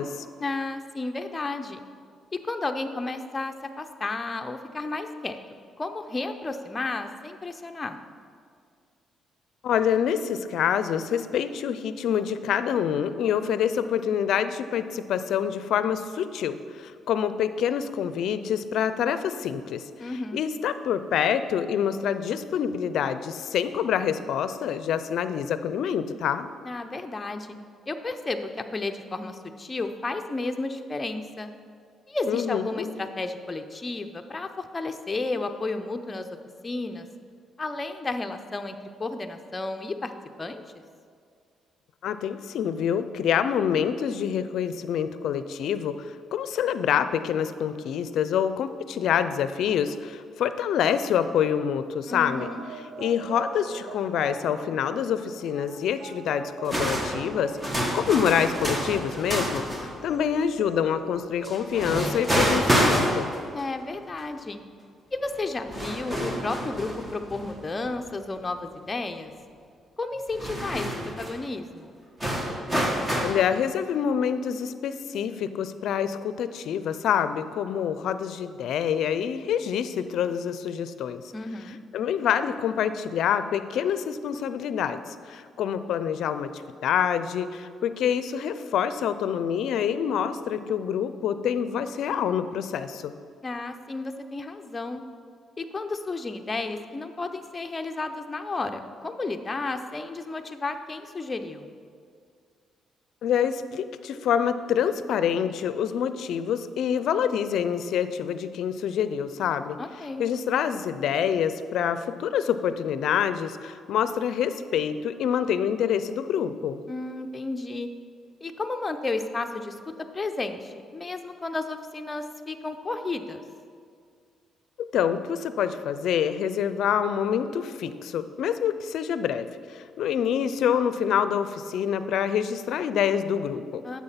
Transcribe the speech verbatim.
Ah, sim, verdade. E quando alguém começa a se afastar ou ficar mais quieto, como reaproximar sem pressionar? Olha, nesses casos, respeite o ritmo de cada um e ofereça oportunidades de participação de forma sutil, como pequenos convites para tarefas simples. E Uhum. estar por perto e mostrar disponibilidade sem cobrar resposta já sinaliza acolhimento, tá? Ah, verdade. Eu percebo que acolher de forma sutil faz mesmo diferença. E existe alguma Uhum. estratégia coletiva para fortalecer o apoio mútuo nas oficinas, além da relação entre coordenação e participantes? Ah, tem sim, viu? Criar momentos de reconhecimento coletivo, como celebrar pequenas conquistas ou compartilhar desafios, fortalece o apoio mútuo, sabe? Uhum. E rodas de conversa ao final das oficinas e atividades colaborativas, como murais coletivos mesmo, também ajudam a construir confiança e pertencimento. É verdade. E você já viu o próprio grupo propor mudanças ou novas ideias? Como incentivar esse protagonismo? Olha, reserve momentos específicos para a escutativa, sabe? Como rodas de ideia e registre todas as sugestões. Uhum. Também vale compartilhar pequenas responsabilidades, como planejar uma atividade, porque isso reforça a autonomia e mostra que o grupo tem voz real no processo. Ah, sim, você tem razão. E quando surgem ideias que não podem ser realizadas na hora, como lidar sem desmotivar quem sugeriu? Olha, explique de forma transparente os motivos e valorize a iniciativa de quem sugeriu, sabe? Ok. Registrar as ideias para futuras oportunidades mostra respeito e mantém o interesse do grupo. Hum, entendi. E como manter o espaço de escuta presente, mesmo quando as oficinas ficam corridas? Então, o que você pode fazer é reservar um momento fixo, mesmo que seja breve, no início ou no final da oficina, para registrar ideias do grupo.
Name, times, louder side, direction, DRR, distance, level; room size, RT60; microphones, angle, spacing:
voice 1, 0.4-1.8 2.4-5.4 5.8-8.0 20.0-20.4 26.6-27.6 27.9-31.5 32.1-36.3 36.6-37.1 37.6-40.1 40.4-40.8 52.1-52.6 63.5-64.6 65.1-69.3 70.0-71.9 81.3-81.8 93.4-95.0 95.6-101.7 109.8-110.2 116.9-117.9 118.4-119.8 120.1-123.4 133.8-134.0, left 3 dB, 25° left, 6 dB, 0.7 m, -32 dB
voice 2, 9.6-26.5 32.3-32.9 42.0-52.5 53.0-63.3 73.2-81.2 81.9-93.2 103.2-109.8 110.2-116.8 124.8-133.8, left 8 dB, 75° left, 12 dB, 0.5 m, -26 dB
sound 1, 52.1-62.9, right 5 dB, 60° right, 0.9 m, -43 dB
sound 2, 56.6-60.0 61.4-63.6 64.2-64.3 65.3-65.4 65.7-68.0 68.4-68.5 70.3-71.4 72.2-73.3, equal, 15° right, 1.7 m, -27 dB
9.6 x 7.3 x 5.8 m, 2.2 s
cardioid pair, 90°, 0 cm